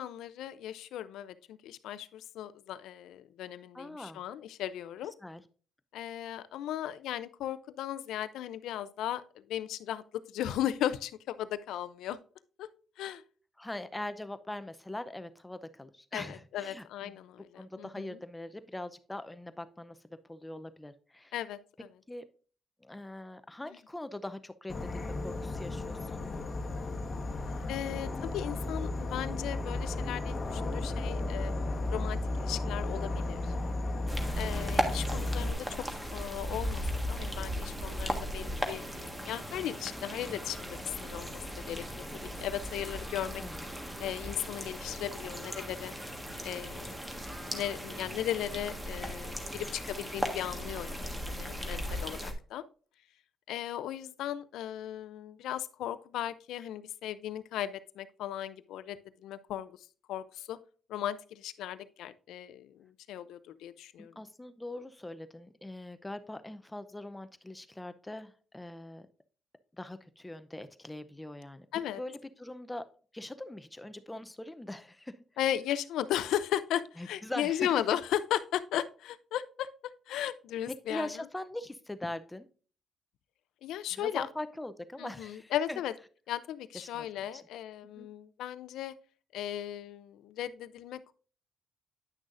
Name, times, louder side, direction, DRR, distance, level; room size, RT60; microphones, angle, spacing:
voice 1, 0.0-5.1 5.9-12.2 12.6-12.7 13.0-13.2 16.1-18.2 21.3-21.9 27.7-33.5 34.3-35.8 36.1-41.8 42.1-43.4 44.0-45.9 46.4-47.0 47.5-52.6 53.5-59.7 60.1-60.6 60.9-64.1 71.7-72.0 75.4-79.7 80.1-81.3 83.6-84.3 85.0-85.9 86.3-88.9 89.3-91.1, left 11 dB, 85° left, 14 dB, 0.5 m, -36 dB
voice 2, 3.7-4.2 5.2-5.4 13.6-17.2 17.6-20.0 20.3-21.3 22.1-22.2 22.8-26.2 34.2-34.6 43.4-43.6 64.0-69.1 69.7-71.7 72.0-72.8 73.1-75.1 77.0-77.7 80.7-82.5 83.9-85.8 86.7-87.4 88.0-88.1, left 1 dB, 10° left, 11 dB, 0.6 m, -42 dB
Insect / Frog, 24.7-35.5, left 2 dB, 35° left, 1.3 m, -34 dB
sound 1, 34.1-52.3, equal, 10° right, 1.5 m, -37 dB
9.9 x 6.2 x 2.5 m, 0.41 s
cardioid pair, 90°, 0 cm